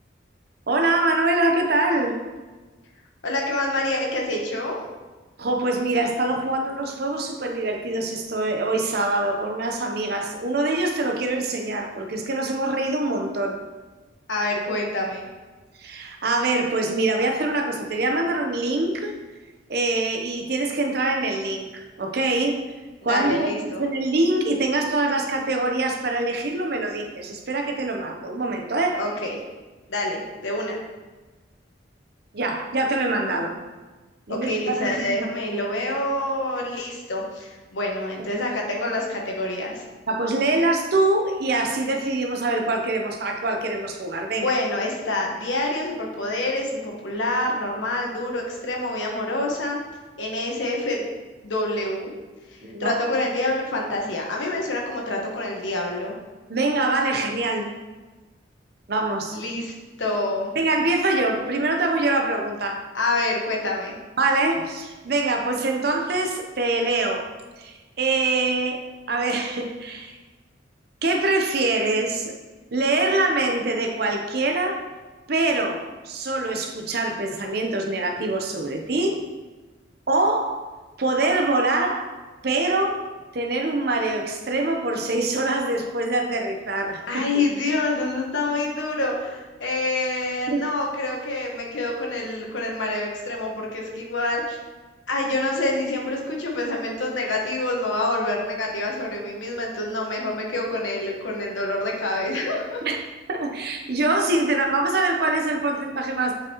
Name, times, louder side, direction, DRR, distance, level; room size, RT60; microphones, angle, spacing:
voice 1, 0.7-2.2 5.4-13.6 15.8-19.1 19.7-22.6 23.0-29.0 32.3-33.6 34.3-35.3 40.1-44.5 52.6-53.0 56.5-57.7 58.9-59.4 60.6-62.8 64.2-67.3 67.6-70.2 71.0-72.3 72.7-74.8 75.3-79.2 80.1-80.7 81.0-82.1 82.4-87.3 89.6-89.7 90.5-90.7 102.9-103.0 103.3-106.3, right 2 dB, 55° right, 3 dB, 0.7 m, -24 dB
voice 2, 3.2-4.8 14.3-15.3 23.1-23.8 28.9-29.4 29.9-30.8 34.3-39.8 44.3-49.8 50.2-51.0 51.4-52.1 52.5-56.1 59.3-59.7 60.0-60.5 62.9-64.0 87.1-94.6 95.1-102.8, left 2 dB, 80° left, 0 dB, 1.2 m, -27 dB
7.1 x 5.2 x 2.9 m, 1.3 s
head